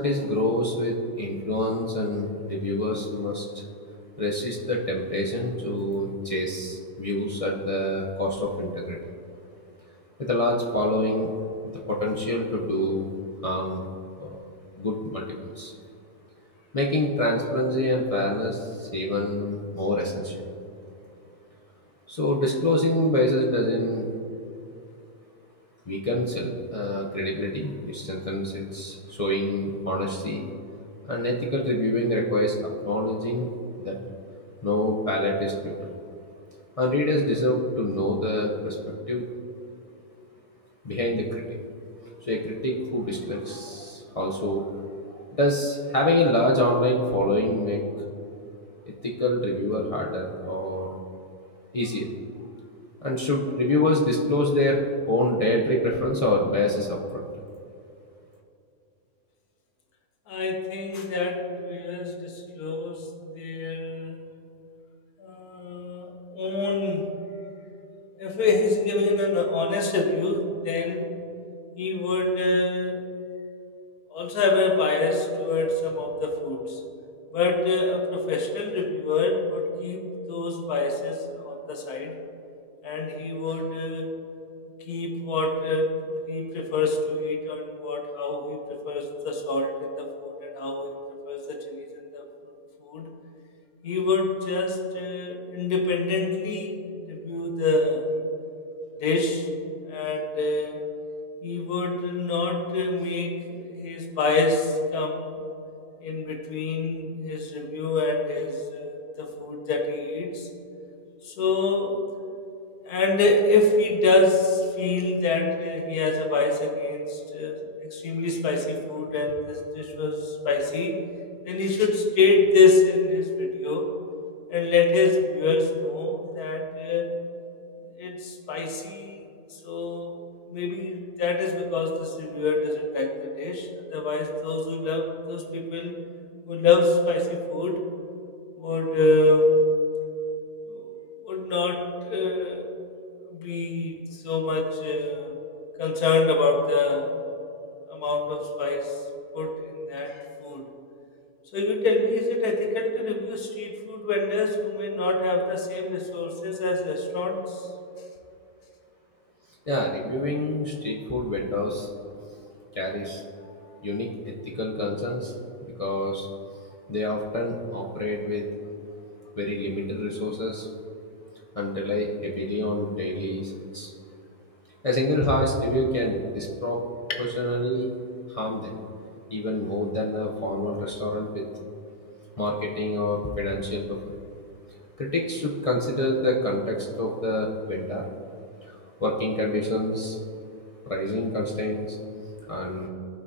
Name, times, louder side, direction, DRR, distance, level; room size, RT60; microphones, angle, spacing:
voice 1, 0.0-3.5 4.2-9.0 10.2-11.3 11.9-13.1 13.4-13.9 14.2-14.5 14.8-15.2 15.5-15.7 16.7-20.4 22.1-24.1 25.9-30.4 31.1-33.5 33.8-34.0 34.6-35.9 36.8-38.8 39.1-39.3 40.8-41.4 42.2-44.8 45.1-48.0 48.9-50.9 51.7-52.1 53.0-57.2 159.7-161.9 162.8-163.2 163.8-165.3 165.8-166.3 166.9-168.5 169.4-170.7 171.6-173.9 174.8-176.8 177.2-177.9 178.3-178.8 179.3-181.5 182.4-184.0 185.0-188.0 188.6-188.7 189.0-190.2 190.9-192.0 192.5-192.9, left 1 dB, 40° left, -3 dB, 0.5 m, -26 dB
voice 2, 60.3-63.0 63.3-64.2 65.2-67.1 68.2-71.1 71.8-73.0 74.1-76.8 77.3-82.2 82.8-84.1 84.9-90.9 91.2-91.8 92.1-92.2 92.8-93.1 93.8-96.7 97.0-98.0 99.0-99.5 99.8-100.8 101.4-103.3 103.6-105.4 106.0-110.5 111.2-112.0 112.8-120.9 121.4-123.9 124.5-127.1 128.0-129.2 129.6-130.1 130.5-136.0 136.5-137.8 138.6-139.5 140.7-140.9 141.2-142.6 143.3-145.3 145.8-147.2 147.9-148.9 149.3-150.6 151.5-157.6 177.1-177.2, left 3 dB, 85° left, 3 dB, 1.5 m, -25 dB
14.5 x 5.7 x 2.7 m, 2.6 s
omnidirectional pair, 1.6 m